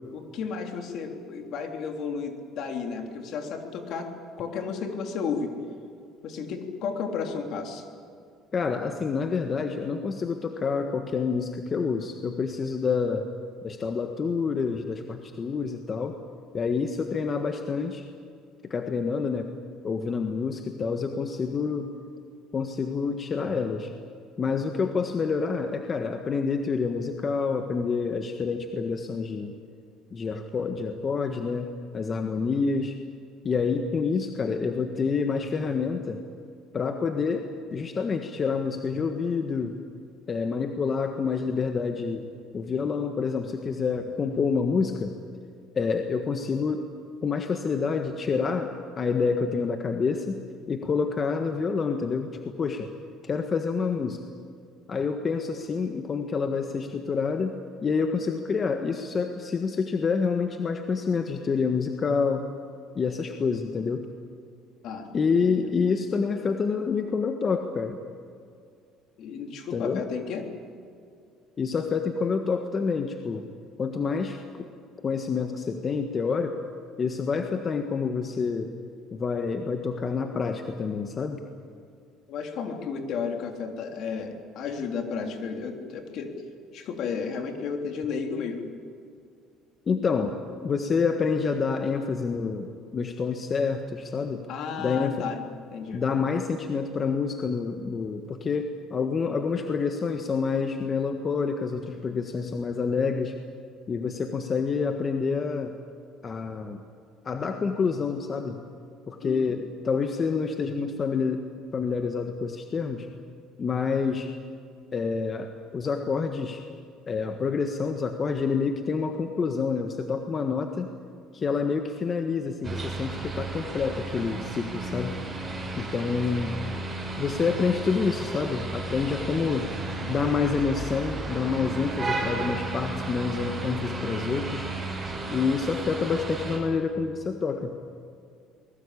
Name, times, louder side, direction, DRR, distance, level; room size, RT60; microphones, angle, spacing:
voice 1, 0.1-5.5 6.2-7.9 64.8-65.1 65.4-65.7 69.2-70.5 82.3-86.4 86.7-88.7 94.5-95.4 95.7-96.0 109.2-109.5, left 5 dB, 60° left, 4 dB, 3.4 m, -33 dB
voice 2, 8.5-13.3 13.6-16.2 16.5-18.1 18.6-19.5 19.8-21.9 22.5-23.9 24.4-29.5 30.1-32.9 33.4-36.2 36.7-39.8 40.3-42.2 42.5-45.1 45.7-46.9 47.2-50.4 50.7-52.9 53.2-54.2 54.9-62.5 62.9-64.1 65.1-68.0 69.7-70.0 71.6-73.4 73.8-74.7 75.0-76.6 77.0-78.7 79.1-81.4 89.9-90.4 90.6-94.4 94.8-95.2 95.9-103.3 103.9-105.7 106.2-106.8 107.2-108.6 109.1-113.1 113.6-114.3 114.9-116.6 117.1-120.9 121.3-125.2 125.8-126.5 127.2-129.7 130.0-134.7 135.0-137.8, left 5 dB, 35° left, 5 dB, 1.5 m, -28 dB
sound 1, 122.6-136.6, right 2 dB, 20° right, 7.4 m, -34 dB
23.5 x 21.0 x 8.5 m, 2.3 s
cardioid pair, 110°, 0 cm